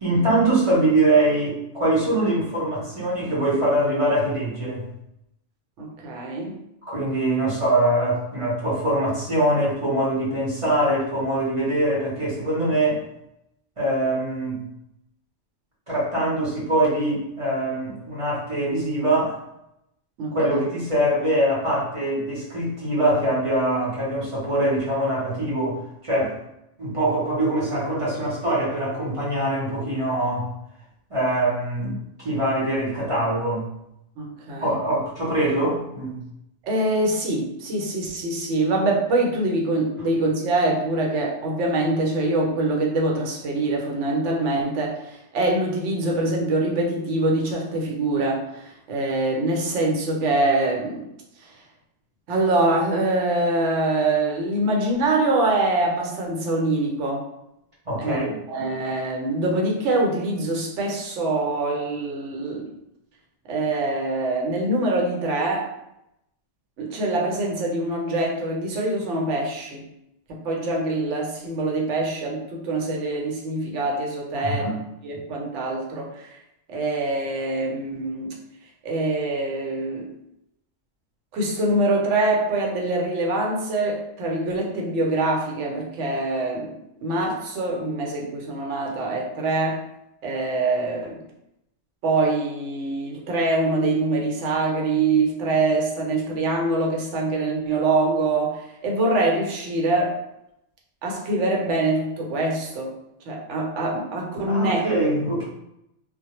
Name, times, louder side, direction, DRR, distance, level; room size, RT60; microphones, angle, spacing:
voice 1, 0.0-4.8 6.9-13.0 13.8-14.6 15.9-19.4 20.3-26.4 26.8-30.5 31.1-33.7 34.6-36.2 57.9-58.4 74.6-74.8 104.5-105.4, right 1 dB, 35° right, -7 dB, 0.6 m, -23 dB
voice 2, 5.8-6.6 20.2-20.6 34.2-34.7 36.6-51.1 51.4-51.5 52.3-57.3 58.0-58.2 58.5-62.7 63.5-65.7 66.8-69.8 70.3-74.8 75.0-76.4 76.7-78.3 78.8-80.1 81.3-86.7 87.0-89.8 90.2-91.2 92.0-100.2 101.0-102.9 103.3-104.8, right 2 dB, 75° right, -1 dB, 0.9 m, -24 dB
2.1 x 2.1 x 2.9 m, 0.82 s
omnidirectional pair, 1.3 m